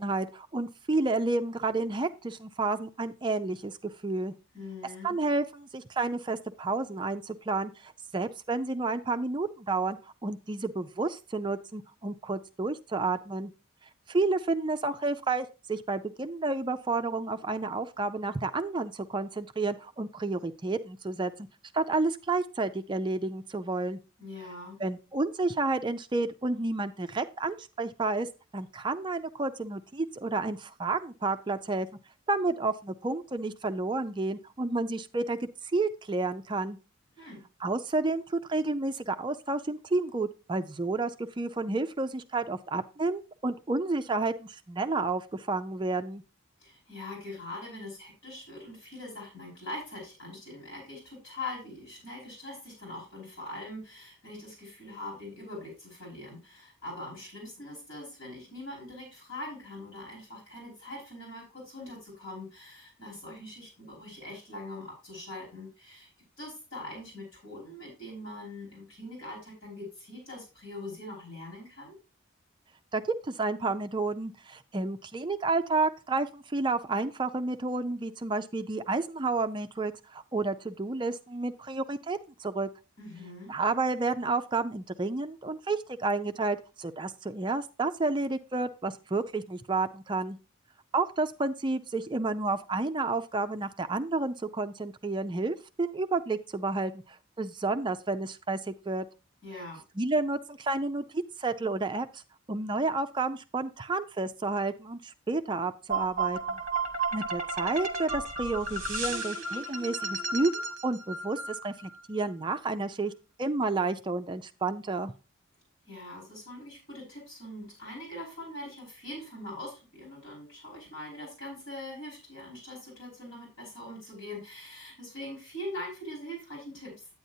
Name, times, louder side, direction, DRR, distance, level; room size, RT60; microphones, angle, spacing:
voice 1, 0.0-4.3 5.0-13.5 14.1-21.3 21.7-24.0 24.8-28.3 28.5-31.9 32.3-36.8 37.6-46.2 72.9-82.7 83.5-90.4 90.9-99.1 100.0-102.2 102.5-106.6 107.1-113.1 113.4-115.1, right 3 dB, 20° right, 9 dB, 0.4 m, -30 dB
voice 2, 4.5-5.1 24.2-24.8 37.2-37.4 46.6-66.1 66.4-71.9 83.0-83.5 99.4-99.8 115.9-127.1, left 1 dB, 65° left, -2 dB, 5.5 m, -42 dB
sound 1, 105.9-112.0, right 3 dB, 35° right, 1.2 m, -33 dB
9.3 x 9.1 x 2.7 m, 0.30 s
head